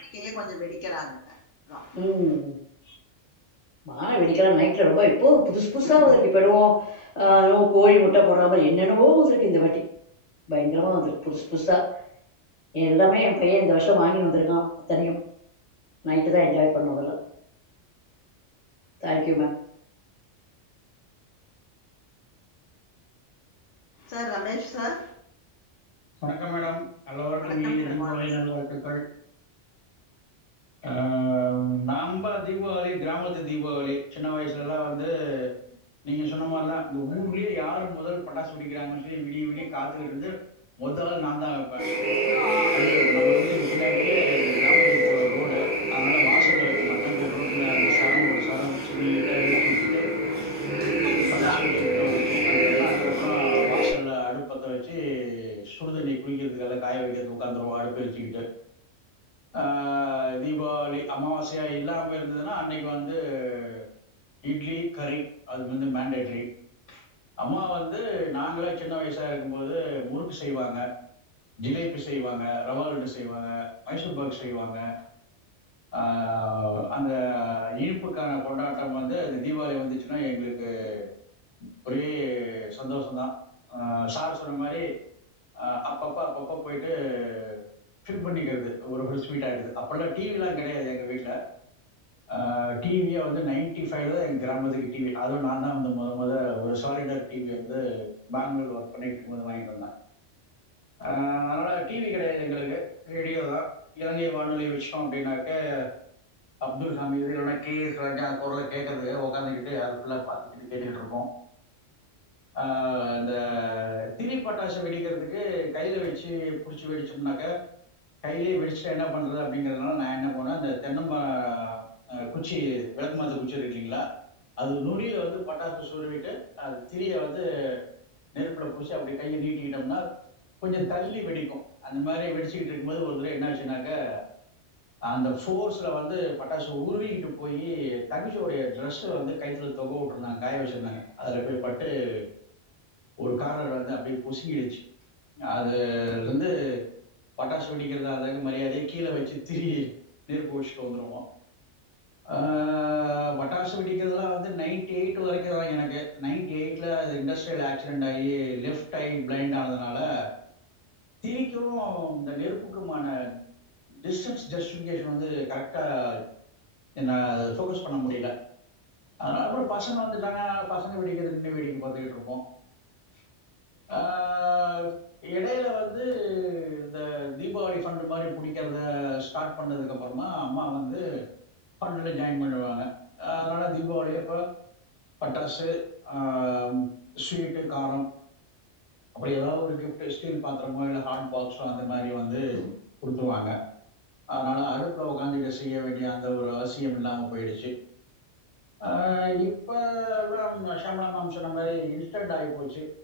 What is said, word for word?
இனி கொஞ்சம் வெடிக்கிறாங்க. ம் வாழை வெடிக்கலாம் நைட்டில் ரொம்ப இப்போ புதுசு புதுசாக வந்துருக்கு. இப்போ என்னவோ கோழி முட்டை போடுற மாதிரி என்னென்னவோ வந்துருக்கு இந்த வாட்டி. பயங்கரமாக வந்துருக்கு புதுசு புதுசாக. எல்லாமே என் பையன் இந்த வருஷம் வாங்கி வந்திருக்கான். அத்தனையும் நைட்டு தான் என்ஜாய் பண்ணோம் அதெல்லாம். Thank you ma'am. Sir Ramesh sir. வணக்கம் மேடம். வாழ்த்துக்கள். நம்ம தீபாவளி கிராமத்து தீபாவளி சின்ன வயசுலலாம் வந்து நீங்கள் சொன்ன மாதிரி தான் இந்த ஊர்லேயே யார் முதல் பட்டாசு வெடிக்கிறாங்கன்னு சொல்லி விடிய விடிய காத்துக்கிட்டு இருந்து முதல் நான் தான் வைப்பேன். நம்ம வந்து கிராமத்துக்கு ரோடு அதனால் வாசலில் வைக்கணும். ரோட்டில் அந்த சரம் ஒரு சரம் வச்சுட்டு பட்டாசு அதுக்கப்புறம் வாசலில் அடுப்பத்தை வச்சு சுடுதண்ணி குளிக்கிறதுக்கெல்லாம் காய வைக்கிறதுக்கு உட்காந்துருவோம் அடுப்பை வச்சுக்கிட்டு. தீபாவளி அமாவாசையாக இல்லாமல் இருந்ததுன்னா அன்னைக்கு வந்து இட்லி கறி அது வந்து மேண்டேட்ரி. அம்மா வந்து நாங்களே சின்ன வயசாக இருக்கும்போது முறுக்கு செய்வாங்க, ஜிலேபி செய்வாங்க, ரவா லட்டு செய்வாங்க, மைசூர் பாக் செய்வாங்க. அந்த இனிப்புக்கான கொண்டாட்டம் வந்து அந்த தீபாவளி வந்துச்சுன்னா எங்களுக்கு ஒரே சந்தோஷம்தான். சார் சொன்ன மாதிரி அப்பப்போ அப்பப்போ போயிட்டு ஃபில் பண்ணிக்கிறது ஒரு ஒரு ஸ்வீட் ஆகிடுது. அப்போல்லாம் டிவிலாம் கிடையாது எங்கள் வீட்டில். டிவியை வந்து நைன்டி ஃபைவ்ல தான் எங்கள் கிராமத்துக்கு டிவி. அதுவும் நான் தான் வந்து முத முத ஒரு சாலிடர் டிவி வந்து பெங்களூர் ஒர்க் பண்ணிட்டு இருக்கும்போது வாங்கிட்டு வந்தேன். அதனால் டிவி கிடையாது எங்களுக்கு, ரேடியோ தான். இலங்கை வானொலி வச்சோம் அப்படின்னாக்க அப்துல் ஹமீது இல்லைன்னா கே எஸ் ராஜா குரலை கேட்கறது உட்காந்துக்கிட்டு அது ஃபுல்லாக பார்த்துக்கிட்டு கேட்டுக்கிட்டு இருக்கோம். இந்த திரி பட்டாசு வெடிக்கிறதுக்கு கையில் வச்சு பிடிச்சி வெடிச்சோம்னாக்க கையிலே வெடிச்சுட்டு என்ன பண்ணுறது அப்படிங்கிறதுனால நான் என்ன பண்ணேன், அந்த தென்னம்பா குச்சி விளக்கு மாற்ற குச்சி இருக்கு இல்லைங்களா, அது நுனியில் வந்து பட்டாசு சுருவிட்டு அது திரியை வந்து நெருப்பில் பிடிச்சி அப்படி கையை நீட்டிக்கிட்டோம்னா கொஞ்சம் தள்ளி வெடிக்கும். அந்த மாதிரி வெடிச்சுக்கிட்டு இருக்கும்போது ஒரு தடவை என்னாச்சுனாக்க அந்த ஃபோர்ஸில் வந்து பட்டாசு உருவிக்கிட்டு போய் தங்கச்சியோடைய ட்ரெஸ்ஸை வந்து கைத்தில் தொகை விட்டுருந்தாங்க, காய வச்சுருந்தாங்க. அதில் போய் பட்டு ஒரு காரர் வந்து அப்படியே பொசுங்கிடுச்சு. அது வந்து பட்டாசு வெடிக்கிறதா அதாவது மரியாதையை கீழே வச்சு திரி நெருப்பு வச்சுட்டு வந்துடுவோம். பட்டாசு வெடிக்கிறதுலாம் வந்து நைன்டி எயிட் வரைக்கும் தான் எனக்கு. நைன்டி எயிட்டில் அது இண்டஸ்ட்ரியல் ஆக்சிடென்ட் ஆகி லெஃப்ட் ஐ பிளைண்ட் ஆனதுனால திரிக்கும் இந்த நெருப்புக்குமான டிஸ்டன்ஸ் ஜஸ்டிஃபிகேஷன் வந்து கரெக்டாக என்ன ஃபோக்கஸ் பண்ண முடியல. அதனால் அப்புறம் பசங்க வந்துட்டாங்க, பசங்க வெடிக்கிறதுக்கு வேடிக்கை பார்த்துக்கிட்டு இருப்போம். இடையில வந்து இந்த தீபாவளி ஃபண்டு மாதிரி பிடிக்கிறத ஸ்டார்ட் பண்ணதுக்கப்புறமா அம்மா வந்து ஃபண்டில் ஜாயின் பண்ணுவாங்க. அதனால் தீபாவளி அப்போ பட்டாசு, ஸ்வீட்டு, காரம், அப்படி ஏதாவது ஒரு கிஃப்ட் ஸ்டீல் பாத்திரமோ இல்லை ஹாட் பாக்ஸோ அந்த மாதிரி வந்து கொடுத்துருவாங்க. அதனால் அடுப்பில் உட்காந்துட்டு செய்ய வேண்டிய அந்த ஒரு அவசியம் இல்லாமல் போயிடுச்சு. இப்போ ஷாமலா மேம் சொன்ன மாதிரி இன்ஸ்டன்ட் ஆகி போச்சு.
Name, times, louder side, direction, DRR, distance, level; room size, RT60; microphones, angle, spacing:
voice 1, 0.0-1.4 1.7-2.4 2.8-2.9 24.0-25.1 27.4-28.4, left 2 dB, 60° left, -3 dB, 0.6 m, -34 dB
voice 2, 1.9-2.5 3.9-9.8 10.5-11.8 12.7-14.6 14.9-15.2 16.0-17.1 19.0-19.5, left 1 dB, 35° left, -5 dB, 1.1 m, -20 dB
voice 3, 26.2-29.0 30.8-35.5 36.0-40.3 40.8-41.8 42.7-50.0 51.3-58.4 59.5-63.8 64.4-66.4 66.9-67.0 67.4-70.9 71.6-74.9 75.9-81.1 81.8-83.3 83.7-84.9 85.5-87.6 88.0-91.4 92.3-99.9 101.0-102.8 103.1-103.6 103.9-105.9 106.6-111.2 112.5-117.6 118.2-121.8 122.1-124.1 124.6-127.8 128.3-130.1 130.6-131.5 131.8-134.2 135.0-142.2 143.2-144.8 145.3-146.8 147.4-149.9 150.3-151.2 152.2-160.3 161.2-163.5 163.9-166.2 166.9-168.3 169.2-172.4 173.9-174.9 175.2-181.2 181.8-182.9 183.2-184.4 185.2-185.8 186.0-186.8 187.1-188.0 189.1-192.7 193.0-193.6 194.3-197.7 198.8-202.8, left 1 dB, 85° left, -2 dB, 1.2 m, -29 dB
Flying Top, 41.8-53.9, equal, 15° right, 0.3 m, -24 dB
2.9 x 2.0 x 2.4 m, 0.66 s
omnidirectional pair, 1.2 m